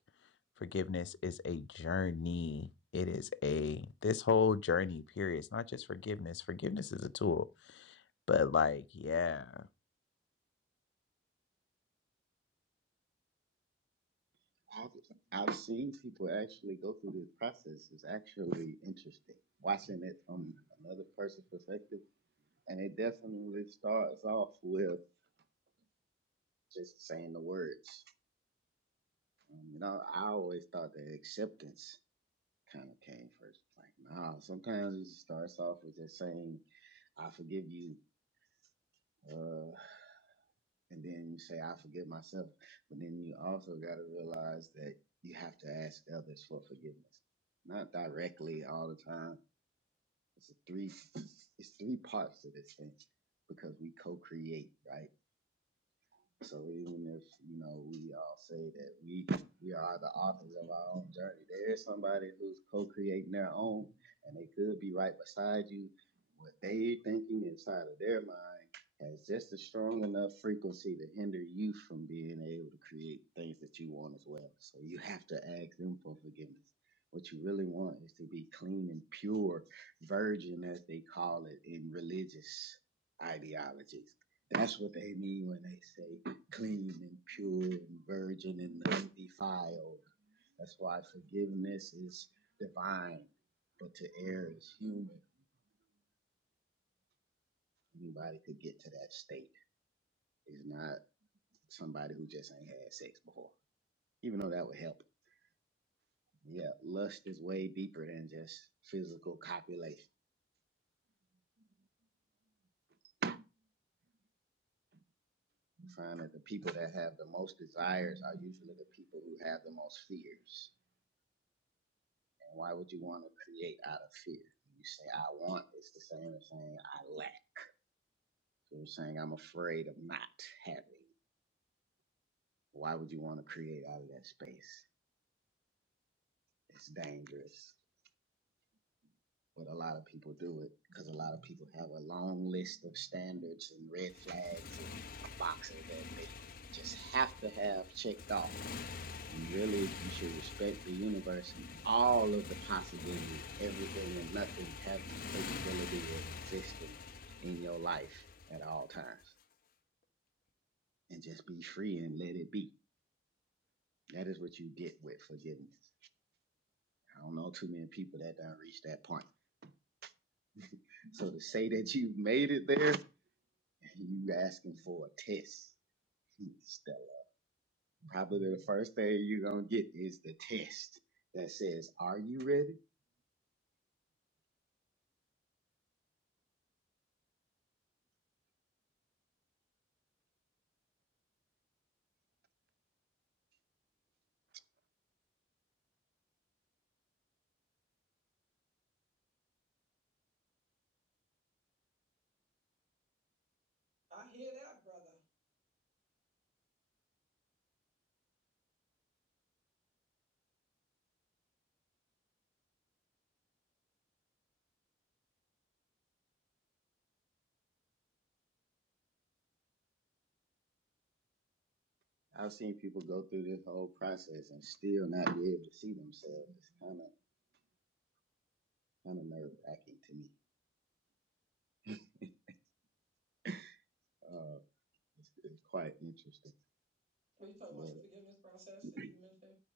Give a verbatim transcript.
Forgiveness is a journey. It is a, this whole journey period. It's not just forgiveness. Forgiveness is a tool. But like, yeah. I've, I've seen people actually go through this process. It's actually interesting watching it from another person's perspective. And it definitely starts off with just saying the words. Um, you know, I always thought that acceptance kind of came first. Like, nah, sometimes it starts off with just saying, I forgive you. Uh, and then you say, I forgive myself. But then you also got to realize that you have to ask others for forgiveness. Not directly all the time. It's a three, it's three parts to this thing because we co-create, right? So even if, you know, we all say that we we are the authors of our own journey, there is somebody who's co-creating their own, and they could be right beside you. What they thinking inside of their mind has just a strong enough frequency to hinder you from being able to create things that you want as well. So you have to ask them for forgiveness. What you really want is to be clean and pure, virgin, as they call it in religious ideologies. That's what they mean when they say clean and pure and virgin and undefiled. That's why forgiveness is divine, but to err is human. Anybody could get to that state. It's not somebody who just ain't had sex before, even though that would help. Yeah, lust is way deeper than just physical copulation. You find that the people that have the most desires are usually the people who have the most fears. And why would you want to create out of fear? When you say, I want, it's the same as saying, I lack. So you're saying, I'm afraid of not having. Why would you want to create out of that space? It's dangerous. But a lot of people do it because a lot of people have a long list of standards and red flags and boxes that they just have to have checked off. And really, you should respect the universe and all of the possibilities, everything and nothing has the capability of existing in your life at all times. And just be free and let it be. That is what you get with forgiveness. I don't know too many people that don't reach that point. So to say that you've made it there, you asking for a test, Stella. Probably the first thing you're going to get is the test that says, are you ready? I hear that, brother. I've seen people go through this whole process and still not be able to see themselves. It's kind of kind of nerve-wracking to me. uh, it's, it's quite interesting. What are you talking about, the forgiveness process that you mentioned?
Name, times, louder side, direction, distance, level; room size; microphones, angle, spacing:
voice 1, 0.6-2.7 2.9-7.9 8.3-9.7, left 5 dB, 85° left, 0.4 m, -34 dB
voice 2, 15.3-19.2 19.6-22.0 22.7-25.0 26.7-28.0 29.5-32.0 32.7-33.5 34.0-38.0 39.2-40.2 40.9-44.9 45.2-46.9 47.7-49.4 50.4-51.3 51.6-52.9 53.6-55.1 56.4-63.9 64.2-65.9 66.4-76.6 77.1-82.8 83.2-84.0 84.5-90.0 90.6-92.3 92.6-93.3 93.8-95.2 97.9-99.5 100.5-101.0 101.7-103.5 104.2-104.9 106.4-110.0 113.2-113.4 115.8-118.7 119.1-120.7 122.4-124.5 124.8-127.7 128.7-131.0 132.7-134.8 136.7-137.7 139.6-140.7 140.9-145.0 145.4-146.3 146.7-148.5 149.3-157.0 157.3-159.2 161.1-162.7 164.1-165.7 167.1-169.2 169.6-169.7 170.0-170.1 170.6-173.0 173.8-175.7 176.4-177.2 178.0-180.9 181.3-182.8 222.3-227.1 229.0-230.3 231.9-232.0 233.4-233.8 234.2-234.6 235.4-236.1 237.7-237.9 238.8-239.1, right 3 dB, 60° right, 0.7 m, -40 dB
Motorcycle, 144.1-159.2, left 4 dB, 55° left, 0.8 m, -46 dB
voice 3, 204.1-205.2 237.4-239.5, right 1 dB, 40° right, 5.5 m, -54 dB
9.0 x 8.8 x 4.7 m
head